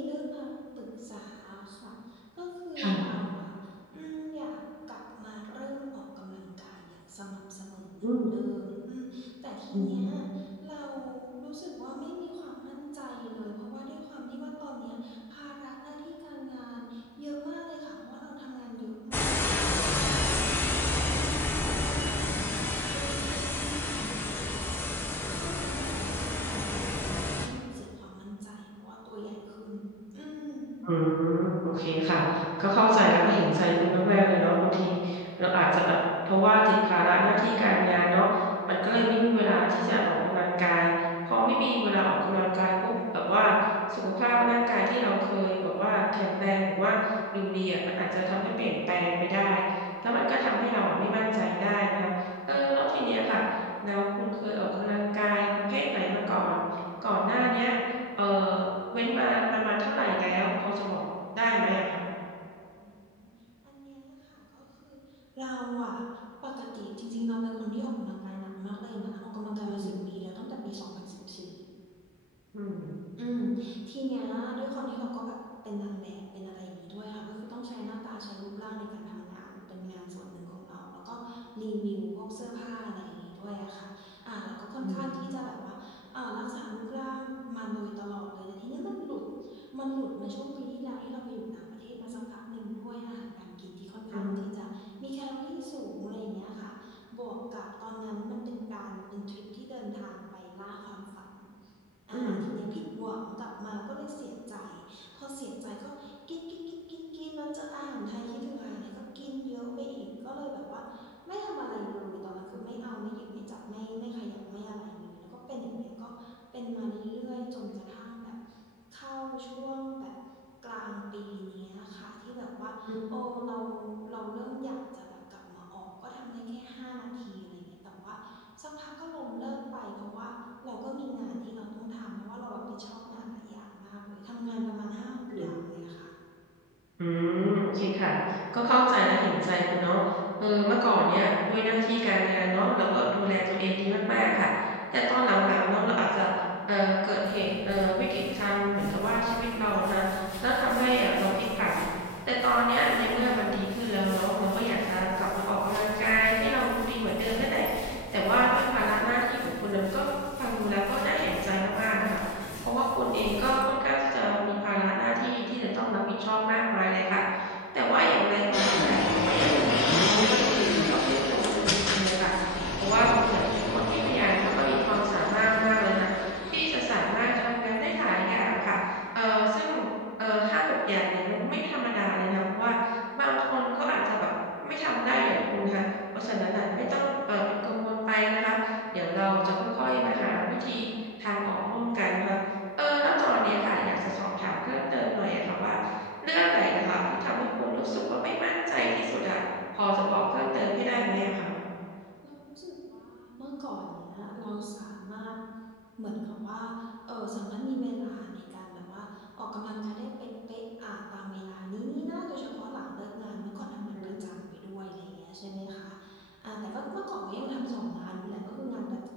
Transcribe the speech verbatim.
เรื่องมาปรึกษาอะค่ะ ก็คือค่ะเราอะ อืม อยากกลับมาเริ่มออกกำลังกายอย่างสม่ำเสมอเหมอืือนเดิม ม อืม แต่ทีอืเนี้ยม เรารู้สึกว่าไม่มีความมั่นใจเลย เพราะว่าด้วยความที่ว่าตอนเนี้ยภาระหน้าที่การงานเยอะมากเลยค่ะ เพราะว่าเราทำงานเยอะมาก เริ่มเสียความมั่นใจ เพราะว่าตัวใหญ่ขึ้น อืม อืม โอเคค่ะ ก็เข้าใจแล้วก็เห็นใจคุณมาก ๆ เลยเนาะ บางทีเราอาจจะแบบ เพราะว่าติดภาระหน้าที่การงานเนาะ มันก็เลยไม่มีเวลาที่จะออกกำลังกาย พอไม่มีเวลาออกกำลังกายปุ๊บ แบบว่าสุขภาพร่างกายที่เราเคยแบบว่าแข็งแรง หรือว่าดูดีอะ มันอาจจะทำให้เปลี่ยนแปลงไปได้ แล้วมันก็ทำให้เราอะไม่มั่นใจได้นะคะ เออ แล้วทีเนี้ยค่ะ แล้วคุณเคยออกกำลังกายประเภทไหนมาก่อน ก่อนหน้าเนี้ย เอ่อ เว้นมาประมาณเท่าไรแล้ว พอจะบอกได้ไหมอะคะ? อันเนี้ยค่ะ ก็คือเราอะปกติ จริง ๆ เราเป็นคนที่ออกกำลังกายหนักมากเลยนะ ออกกำลังกายมา สิบ อืม ปีแล้ว ตั้งแต่ปี สองพันสิบสี่ อืม อืม ทีเนี้ยด้วยความที่เราก็แบบเป็นนางแบบ เป็นอะไรอย่างงี้ด้วยค่ะ ก็คือต้องใช้หน้าตา ใช้รูปร่างในการทำงาน เป็นงานส่วนหนึ่งของเรา แล้วก็รีวิวพวกเสื้อผ้า อะไรอย่างงี้ด้วยอะค่ะ อ่า เราก็ค่ออืนข้างที่ม จะแบบว่า อ่า รักษารูปร่างมาโดยตลอดเลย แต่ทีเนี้ยมันหลุด มันหลุดมาช่วงปีที่แล้วที่เราไปอยู่ต่างประเทศมาสักพักหนึ่ง ด้วยอาหารการกินที่ค่อนข้างที่อืม จะมีแคลอรีสูง อะไรอย่างเงี้ยค่ะ บวกกับตอนนั้นมันเป็นการ เป็นทริปที่เดินทางไปล่าความฝัน ออืา ทีม เนี้ยผิดหวัง กลับมาก็เลยเสียใจ พอเสียใจก็กิน ๆ ๆ ๆ ๆ แล้วเจออาหารไทย คิดถึงอาหารไทยก็กินเยอะไปอีก ก็เลยแบบว่าไม่ทำอะไรเลย ตอนนั้นคือไม่เอา ไม่หยิบ ไม่จับ ไม่ ไม่ขยับ ไม่อะไรเลย แล้วก็เป็นอย่างเงี้ย ก็เป็นมาเรื่อย ๆ จนกระทั่งแบบเข้าช่วงแบบกลางปีเนี้ยค่ะ ที่แบบว่า อืเออ เรา ม เราเริ่มอยากจะแบบกลับมาออก ก็ทำได้แค่ ห้า นาที อะไรอย่างเงี้ย แต่ว่าสักพักก็ล้มเลิกไป เพราะว่าเราก็มีงานที่เราต้องทำ เพราะว่าเรารับผิดชอบงานหลายอย่างมากเลย ทำงานประมาณ ห้าหก อืม อย่างเลยอะค่ะ อืม โอเคค่ะ ก็เข้าใจและเห็นใจคุณเนาะ เออ เมื่อก่อนเนี่ยด้วยหน้าที่การงานเนาะ เราก็ดูแลตัวเองดีมาก ๆ ค่ะ แต่ตอนหลัง ๆ เนาะ เราอาจจะ เอ่อ เกิดเหตุ เอ่อ วิกฤตทางเหมือนกับว่าชีวิตเรานะคะ แล้วทำให้อะเราพลิกผัน แต่ตอนเนี้ยในเมื่อมันดีขึ้นแล้วเนาะ เราก็อยากจะกลับมาออกกำลังกายให้เราดูดีเหมือนเดิมนั่นแหละ แต่ว่าด้วยภาระหน้าที่ของคุณน่ะ มันก็ฟังดูแล้วก็น่าเห็นใจมาก ๆ นะคะ เพราะว่าคุณเองก็ค่อนข้างที่จะมีภาระหน้าที่ที่จะต้องรับผิดชอบมากมายเลยค่ะ แต่ว่าอย่างไรก็แล้วแต่ก็ยัง ก็ชื่นชมคุณจริง ๆ เลยค่ะ เพราะว่าคุณน่ะเป็นคนที่ขยัน แล้วก็มีความสามารถมากเลยนะ ที่จะสามารถทำงานได้หลายอย่างค่ะ เอ่อ ซึ่ง เอ่อ ห้าหก อย่างเนี่ยมันไม่ธรรมดาเลยนะ เพราะว่าบางคนก็อาจจะแบบไม่ทำได้อย่างคุณนะคะ เพราะฉะนั้นน่ะไม่ต้อง เอ่อ เป็นกังวลไปนะคะ เดี๋ยวเราจะค่อย ๆ มาหาวิธีทางออกร่วมกันนะคะ เออ แล้วตอนเนี้ยค่ะอยากจะสอบถามเพิ่มเติมหน่อยอะค่ะว่า เรื่องไหนอะค่ะที่ทำให้คุณรู้สึกว่าไม่มั่นใจที่สุดอะ พอจะบอกเพิ่มเติมให้ได้ไหมอะคะ? เรารู้สึกว่าเมื่อก่อนเนี้ยเราสามารถเหมือนกับว่า เอ่อ สามารถมีเวลาในการแบบว่าออกกำลังกายได้เป๊ะ ๆ อ่า ตามเวลานี้ ๆ นะ โดยเฉพาะหลังเลิกงาน เมื่อก่อนทำงานประจอืม ำไปด้วย อะไรอย่างเงี้ย ใช่ไหมคะ อ่า แต่ก็เมื่อก่อนก็ยังทำ สอง งานนี่แหละ ก็คืองานประจำ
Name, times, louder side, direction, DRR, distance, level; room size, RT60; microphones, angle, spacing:
voice 1, 0.0-4.6 4.9-21.3 21.8-30.8 62.8-63.3 63.6-71.7 73.2-75.3 75.6-101.5 102.1-118.6 118.9-120.1 120.6-130.3 130.6-136.1 202.2-205.4 206.0-219.1, equal, 30° right, -4 dB, 1.2 m, -40 dB
voice 2, 9.7-10.0 30.8-36.0 36.3-56.6 57.0-57.8 58.2-58.7 58.9-61.0 61.3-62.1 69.8-70.0 72.5-72.9 84.8-85.0 94.1-94.4 102.1-102.5 122.9-123.0 135.3-135.5 137.0-152.0 152.3-160.1 160.4-179.9 180.2-184.3 184.6-185.8 186.1-192.4 192.8-199.4 199.7-201.5 214.0-214.2, right 1 dB, 50° right, -4 dB, 1.0 m, -26 dB
sound 1, 19.1-27.5, left 2 dB, 10° left, 0.3 m, -30 dB
sound 2, 147.2-163.7, left 1 dB, 35° left, 1.3 m, -43 dB
sound 3, 168.5-177.5, left 2 dB, 85° left, 0.9 m, -29 dB
7.9 x 4.8 x 3.9 m, 2.3 s
head